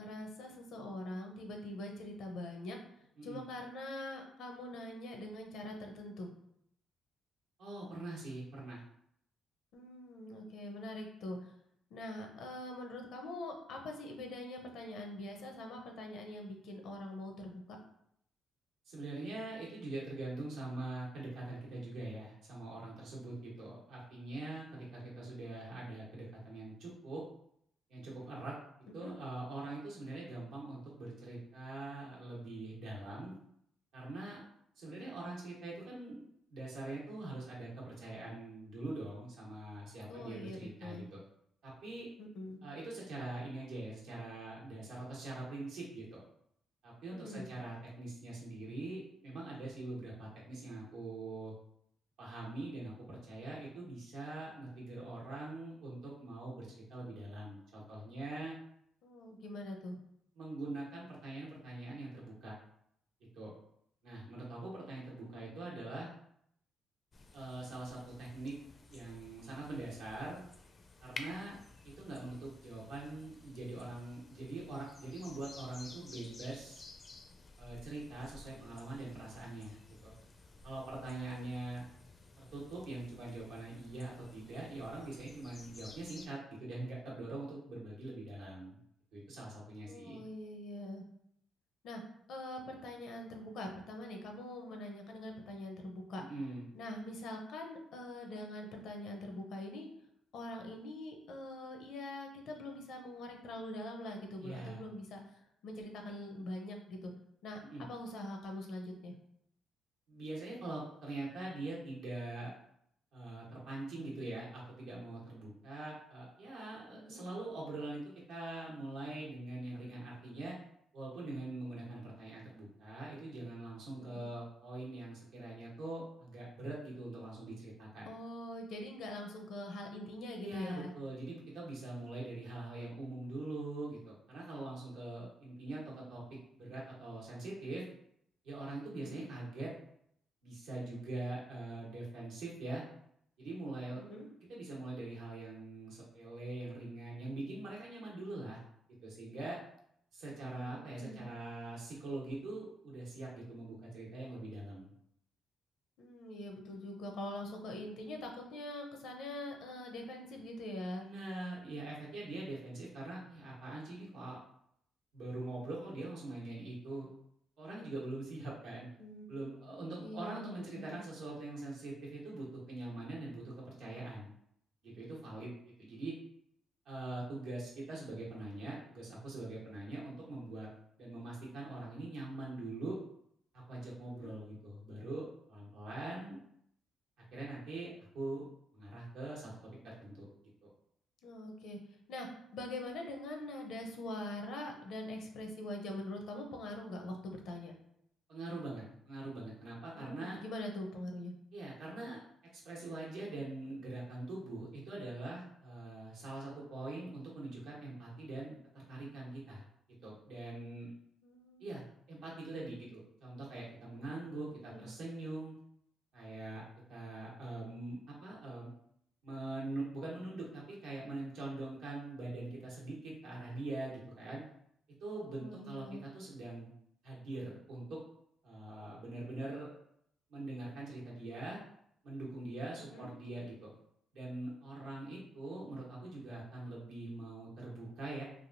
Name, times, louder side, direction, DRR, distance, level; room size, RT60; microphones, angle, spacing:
voice 1, 0.0-2.8 3.2-6.3 9.7-11.5 11.9-17.8 25.1-25.5 29.0-29.1 34.8-35.1 40.1-41.1 42.2-42.6 47.1-47.5 59.0-60.0 65.3-65.7 78.4-78.6 81.0-81.5 89.9-91.0 91.8-92.0 92.3-96.2 96.7-99.9 100.3-107.1 107.4-107.6 107.9-109.1 116.9-117.2 124.1-124.3 128.0-130.9 135.6-136.1 139.0-139.3 144.0-144.3 150.3-151.2 156.0-161.1 168.7-169.3 170.0-171.0 184.1-184.3 191.2-191.8 192.1-192.3 192.5-197.7 199.9-201.3 211.2-211.6 214.5-214.8 225.1-226.0 232.9-233.1, left 1 dB, 75° left, 3 dB, 0.6 m, -44 dB
voice 2, 7.6-8.8 18.9-27.2 27.9-28.5 28.9-33.4 33.9-34.4 34.8-41.2 41.6-42.1 42.6-46.2 46.8-51.5 52.2-58.5 60.4-62.5 63.3-63.5 64.0-66.1 67.3-68.5 68.9-70.4 71.0-71.6 72.0-76.8 77.6-79.8 80.0-80.1 80.6-81.8 82.4-88.8 89.1-90.2 96.2-96.6 104.4-104.8 107.6-107.9 110.1-112.5 113.1-118.0 118.3-120.5 120.9-128.1 130.4-136.2 136.6-137.8 138.4-139.7 140.4-142.8 143.4-144.0 144.5-148.6 149.0-149.6 150.1-154.9 161.0-164.4 165.1-167.1 167.6-168.9 169.3-174.3 174.8-175.5 175.8-176.2 176.8-180.7 181.0-183.0 183.5-186.4 187.3-188.4 188.7-190.3 190.6-190.7 198.3-200.4 201.5-202.2 202.5-209.6 210.0-210.9 211.6-215.5 216.1-216.6 216.9-218.7 219.2-224.4 225.0-226.7 227.0-228.0 228.4-229.7 230.3-231.6 232.0-233.7 234.1-238.2, right 2 dB, 80° right, -5 dB, 1.2 m, -43 dB
sound 1, 67.1-86.3, left 3 dB, 40° left, 0.4 m, -54 dB
3.4 x 2.3 x 2.6 m, 0.72 s
cardioid pair, 90°, 0 cm